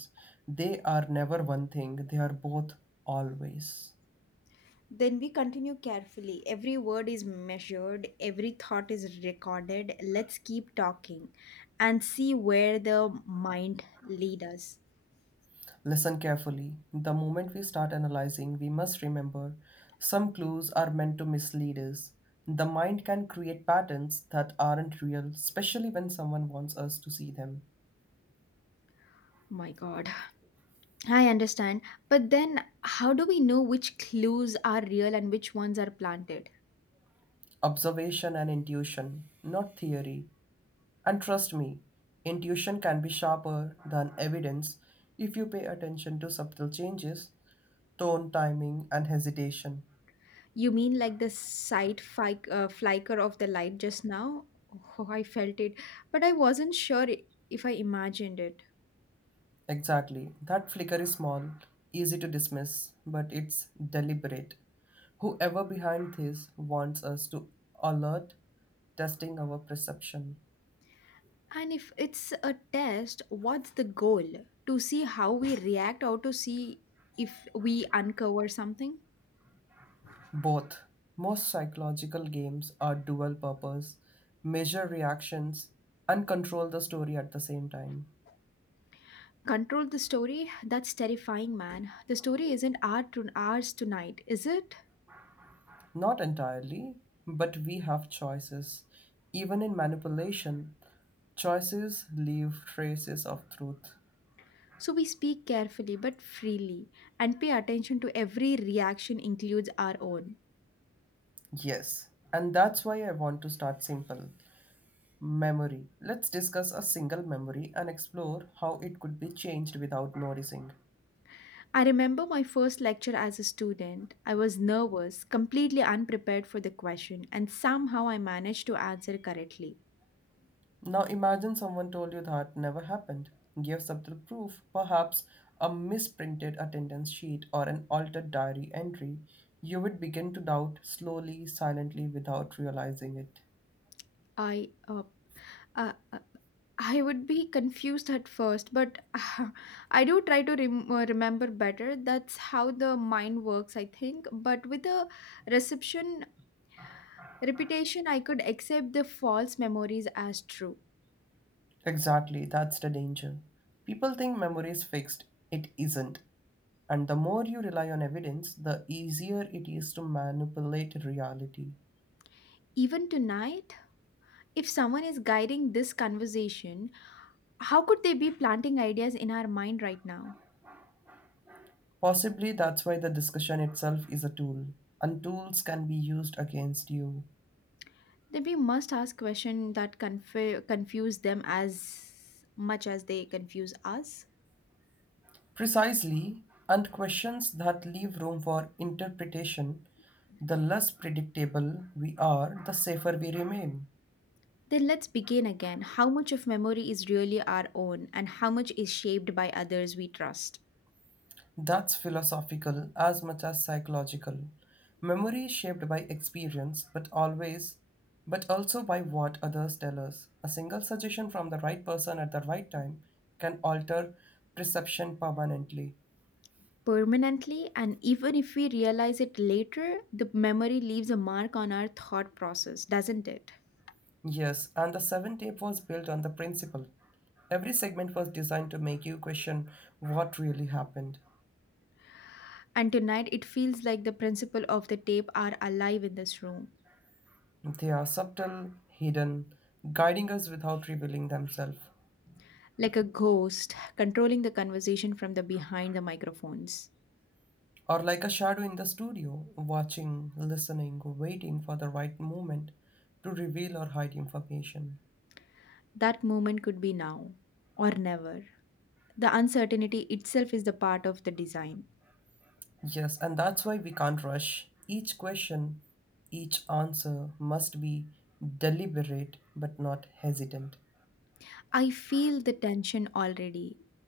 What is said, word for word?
They are never one thing, they are both always. Then we continue carefully. Every word is measured, every thought is recorded. Let's keep talking and see where the mind lead us. Listen carefully. The moment we start analyzing, we must remember some clues are meant to mislead us. The mind can create patterns that aren't real, especially when someone wants us to see them. My God. I understand. But then, how do we know which clues are real and which ones are planted? Observation and intuition, not theory. And trust me, intuition can be sharper than evidence if you pay attention to subtle changes, tone, timing, and hesitation. You mean like the sight fi- uh, flicker of the light just now? Oh, I felt it, but I wasn't sure i- if I imagined it. Exactly. That flicker is small, easy to dismiss, but it's deliberate. Whoever behind this wants us to alert, testing our perception. And if it's a test, what's the goal? To see how we react or to see if we uncover something? Both. Most psychological games are dual purpose, measure reactions, and control the story at the same time. Control the story? That's terrifying, man. The story isn't our to- ours tonight, is it? Not entirely, but we have choices. Even in manipulation, choices leave traces of truth. So we speak carefully but freely and pay attention to every reaction includes our own. Yes, and that's why I want to start simple. Memory. Let's discuss a single memory and explore how it could be changed without noticing. I remember my first lecture as a student. I was nervous, completely unprepared for the question, and somehow I managed to answer correctly. Now imagine someone told you that never happened. Give subtle proof, perhaps a misprinted attendance sheet or an altered diary entry. You would begin to doubt slowly, silently, without realizing it. I uh, uh, uh, I would be confused at first, but I do try to rem- uh, remember better. That's how the mind works, I think. But with the reception repetition, I could accept the false memories as true. Exactly, that's the danger. People think memory is fixed. It isn't. And the more you rely on evidence, the easier it is to manipulate reality. Even tonight, if someone is guiding this conversation, how could they be planting ideas in our mind right now? Possibly that's why the discussion itself is a tool, and tools can be used against you. Then we must ask questions that conf- confuse them as much as they confuse us. Precisely, and questions that leave room for interpretation, the less predictable we are, the safer we remain. Then let's begin again. How much of memory is really our own, and how much is shaped by others we trust? That's philosophical as much as psychological. Memory is shaped by experience, but always, but also by what others tell us. A single suggestion from the right person at the right time can alter perception permanently. Permanently, and even if we realize it later, the memory leaves a mark on our thought process, doesn't it? Yes, and the seven tape was built on the principle. Every segment was designed to make you question what really happened. And tonight, it feels like the principle of the tape are alive in this room. They are subtle, hidden, guiding us without revealing themselves. Like a ghost controlling the conversation from the behind the microphones. Or like a shadow in the studio, watching, listening, waiting for the right moment to reveal or hide information. That moment could be now or never. The uncertainty itself is the part of the design. Yes, and that's why we can't rush. Each question, each answer must be deliberate but not hesitant. I feel the tension already.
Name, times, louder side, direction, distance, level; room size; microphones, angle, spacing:
voice 1, 0.0-2.7 3.1-3.9 15.7-22.1 22.5-27.6 37.6-40.3 41.0-41.8 42.2-44.7 45.2-47.3 48.0-49.8 59.7-61.6 61.9-64.5 65.0-67.4 67.8-68.3 69.0-70.4 79.8-80.8 81.2-83.9 84.4-85.7 86.1-88.1 95.1-97.0 97.3-99.0 99.3-100.7 101.4-103.9 104.7-104.8 111.5-112.1 112.3-114.3 115.2-120.7 130.8-133.3 133.6-139.2 139.6-143.3 156.8-157.6 161.8-163.4 163.9-165.2 165.5-166.2 166.9-171.7 180.2-180.3 180.6-181.7 182.0-184.7 185.0-187.3 195.6-196.4 196.7-199.8 200.4-203.8 211.6-214.5 215.0-217.7 218.3-223.0 223.4-224.1 224.6-225.9 234.2-236.9 237.5-241.2 247.6-249.5 249.8-251.9 252.3-252.4 257.9-262.7 263.2-265.0 272.8-275.8 276.3-278.1 278.4-280.7, right 1 dB, 10° right, 0.5 m, -33 dB
voice 2, 4.9-14.7 29.5-30.3 31.0-36.4 50.6-54.4 54.7-57.2 57.5-58.5 71.5-76.8 77.2-79.0 89.1-94.8 104.8-110.4 121.3-129.7 144.4-145.1 145.4-145.9 146.8-156.3 156.8-160.7 172.8-173.8 174.6-177.3 177.6-180.3 188.3-192.0 192.6-194.1 204.7-210.5 226.9-233.6 242.1-246.7 252.8-256.9 266.0-267.3 267.8-268.4 269.2-271.8 281.4-283.7, left 5 dB, 55° left, 0.3 m, -30 dB
6.8 x 5.5 x 2.5 m
head